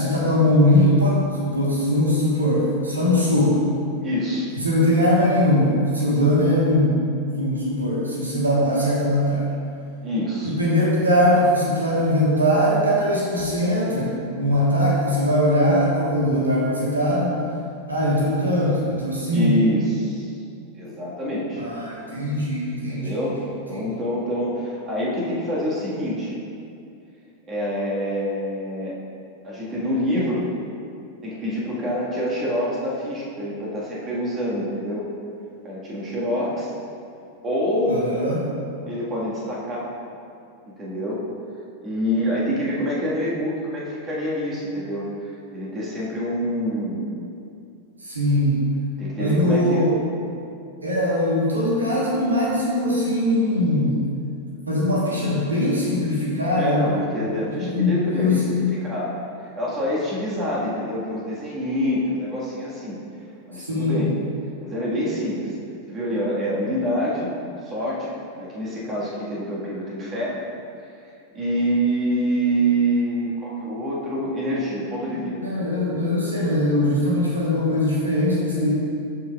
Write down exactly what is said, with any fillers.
Cada mão limpa, vamos supor, você dá um soco. Isso. Você não tem arma nenhuma. Seu dano é um, vamos supor, se você dá, acerta um ataque. Isso. Dependendo da arma que você está no inventário, cada vez que você entra num ataque, você vai olhar qual que é o dano da arma que você tá. Ah, eu tenho tanto, eu tenho cinco. Isso. Exatamente. Ah, entendi, entendi. Entendeu? Então, então, então, aí o que tem que fazer é o seguinte. É, a gente no livro tem que pedir pro cara tirar xerox da ficha, para ele estar sempre usando, entendeu? O cara tira um xerox, ou uhum. ele pode destacar, entendeu? E aí tem que ver como é que é e como é que ficaria isso, entendeu? Ele ter sempre um. Sim. Tem que ter como é que é. É, em todo caso, no máximo, assim, fazer uma ficha bem simplificada. É, não, porque a ficha aqui é bem simplificada. Ela só é estilizada, entendeu? Tem uns desenhinhos, um negocinho assim. Mas sim, tudo bem. Mas ela é bem simples. Você viu ali, é habilidade, sorte. Aqui nesse caso aqui tem o vampiro, tem fé. E qual que é o outro? Energia, ponto de vida. É, eu, eu sei, mas eu justamente fazer uma coisa diferente desse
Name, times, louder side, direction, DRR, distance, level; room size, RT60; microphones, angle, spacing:
voice 1, 0.0-3.6 4.6-7.0 7.4-9.5 10.4-17.4 17.9-19.5 21.6-23.1 23.7-23.8 37.9-38.4 48.0-48.6 49.2-49.9 50.8-54.0 54.7-57.0 57.6-58.5 63.7-64.0 75.4-78.7, left 1 dB, 80° right, -5 dB, 1.2 m, -21 dB
voice 2, 4.0-4.5 10.0-10.5 19.3-20.3 20.8-21.6 22.9-23.4 23.7-26.3 27.5-29.0 29.4-30.5 31.2-35.0 35.6-36.7 37.4-38.0 38.9-39.9 40.6-41.2 41.8-47.1 49.0-49.9 56.5-59.1 59.4-63.0 63.5-64.1 64.6-65.5 65.9-67.3 67.6-70.4 71.3-75.4, equal, 25° right, -6 dB, 1.7 m, -26 dB
12.5 x 4.7 x 2.4 m, 2.5 s
figure-of-eight pair, 90°, 0 cm